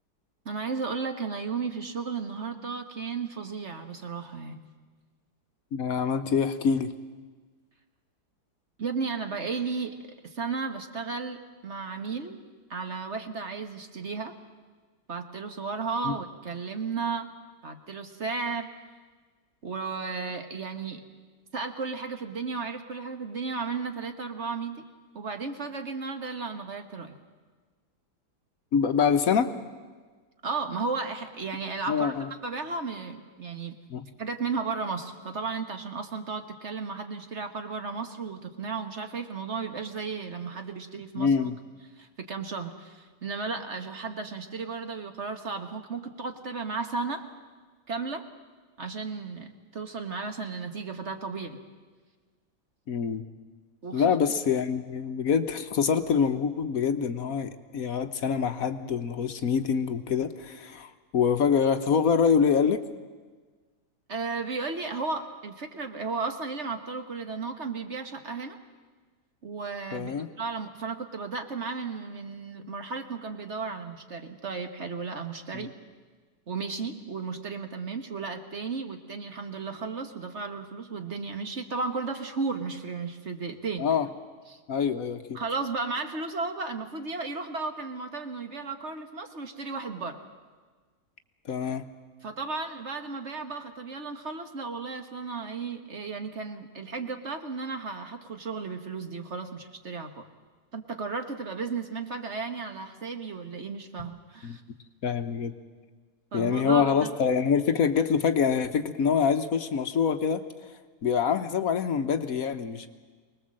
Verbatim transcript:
انا عايزه اقول لك انا يومي في الشغل النهارده كان فظيع بصراحه يعني. آه، عملت ايه؟ احكي لي. يا ابني انا بقالي سنه بشتغل مع عميل على وحده عايز يشتريها. بعت له صورها واتكلمنا، بعت له السعر، ويعني سأل كل حاجه في الدنيا وعرف كل حاجه في الدنيا، وعملنا ثلاثة أربعة ميتنج. وبعدين فجأة جه النهارده قال لا انا غيرت رأيي. ب- بعد سنة؟ اه، ما هو إح- يعني العقارات اللي اه. انا ببيعها م... يعني حاجات منها بره مصر، فطبعا انت عشان اصلا تقعد تتكلم مع حد يشتري عقار بره مصر وتقنعه ومش عارفه ايه، فالموضوع ما بيبقاش زي لما حد بيشتري في مصر ممكن امم. في كام شهر. انما لا، عشان حد عشان يشتري بره ده بيبقى قرار صعب، فممكن ممكن تقعد تتابع معاه سنه كامله عشان توصل معاه مثلا لنتيجه، فده طبيعي. امم. لا وخصوصا بس يعني بجد خسرت المجهود بجد ان هو يقعد سنة مع حد ونخش ميتنج وكده، وفجأة يغير- هو غير رأيه ليه قالك؟ آه بيقول لي هو الفكره، هو اصلا ايه اللي معطله كل ده، ان هو كان بيبيع شقه هنا وبيدور ف- على، فانا كنت بدأت معاه من من مرحلة انه كان بيدور على مشتري. طيب حلو، لقى مشتري ومشي، والمشتري ما تممش، ولقى التاني، والتاني الحمد لله خلص ودفع له الفلوس والدنيا مشيت. طبعا كل ده في شهور، مش في مش في دقيقتين. اه. ايوه ايوه اكيد. خلاص بقى معاه الفلوس اهو، بقى المفروض ي- يروح بقى، هو كان معتمد انه يبيع العقار اللي في مصر ويشتري واحد بره. تمام. فطبعا بعد ما باع بقى، طب يلا نخلص، لا والله اصل انا ايه إيه يعني، كان الحجه بتاعته ان انا ه- هدخل شغل بالفلوس دي وخلاص مش هشتري عقار. فانت قررت تبقى بيزنس مان فجأة يعني على حسابي ولا ايه؟ مش فاهم. فاهم بجد. يعني فالموضوع هو خلاص طلع- يعني هو الفكرة جات له فجأة، يعني فكرة ان هو عايز يخش مشروع كده بيبقى عامل حسابه عليها من بدري، يعني مش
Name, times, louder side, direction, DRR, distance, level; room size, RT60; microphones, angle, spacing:
voice 1, 0.4-4.6 8.8-10.0 10.2-12.4 12.7-14.4 15.1-17.3 17.6-18.7 19.6-21.0 21.5-24.8 25.1-27.2 30.4-32.1 32.4-33.8 34.2-41.5 42.0-47.2 47.9-48.3 48.8-51.6 53.8-54.1 64.1-68.6 69.4-75.7 76.5-83.9 84.5-84.6 85.3-90.2 92.2-100.3 100.7-104.6 106.3-107.1, right 4 dB, 45° right, 6 dB, 1.5 m, -34 dB
voice 2, 5.7-6.9 16.0-16.1 28.7-29.5 31.9-32.3 33.9-34.0 41.1-41.5 52.9-53.2 53.9-62.8 69.9-70.3 75.5-75.7 83.8-84.1 84.7-85.4 91.5-91.8 104.4-104.6 105.0-105.5 106.3-110.4 111.0-112.9, left 6 dB, 60° left, 9 dB, 1.3 m, -25 dB
24.5 x 19.5 x 7.6 m, 1.4 s
omnidirectional pair, 1.8 m